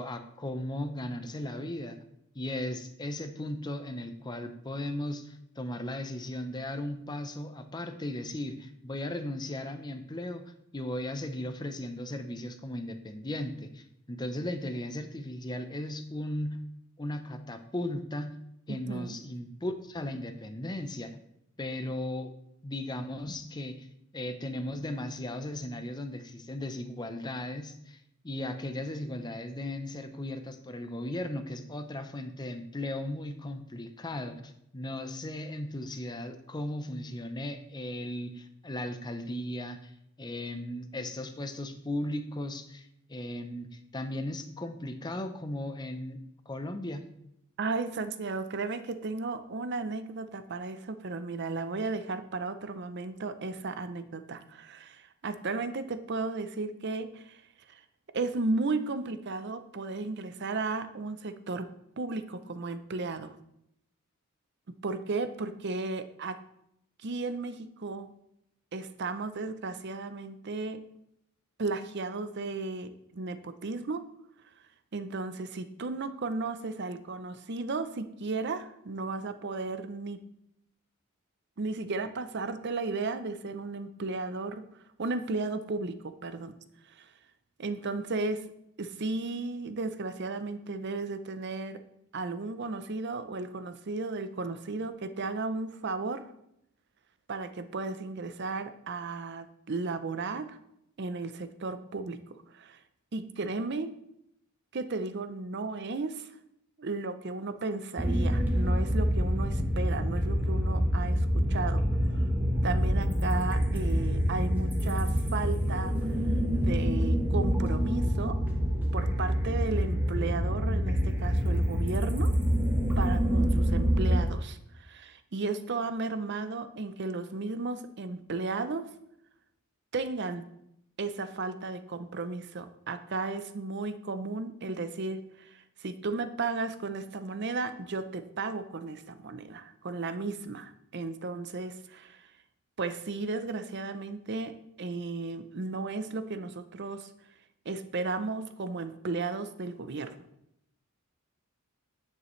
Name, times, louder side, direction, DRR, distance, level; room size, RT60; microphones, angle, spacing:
voice 1, 0.0-2.0 2.3-16.6 17.0-18.3 18.7-21.2 21.6-22.3 22.6-23.9 24.1-28.0 28.2-39.9 40.2-47.1, left 1 dB, 20° left, 8 dB, 0.6 m, -36 dB
voice 2, 18.7-19.1 47.6-57.4 57.7-57.8 58.1-61.7 62.0-63.3 64.8-66.4 67.0-68.1 68.7-70.8 71.6-74.0 74.9-80.2 81.6-84.6 85.0-86.5 86.9-87.1 87.6-88.4 88.8-91.8 92.1-96.3 97.3-100.6 101.0-102.8 103.1-103.9 104.7-106.3 106.8-111.8 112.1-112.2 112.6-116.0 116.5-118.4 118.9-122.3 123.0-128.9 129.9-130.4 131.0-142.3 142.8-147.1 147.7-150.1, right 3 dB, 50° right, 11 dB, 0.6 m, -34 dB
sound 1, 108.0-124.2, equal, 10° right, 1.2 m, -27 dB
9.6 x 7.6 x 3.2 m, 0.78 s
head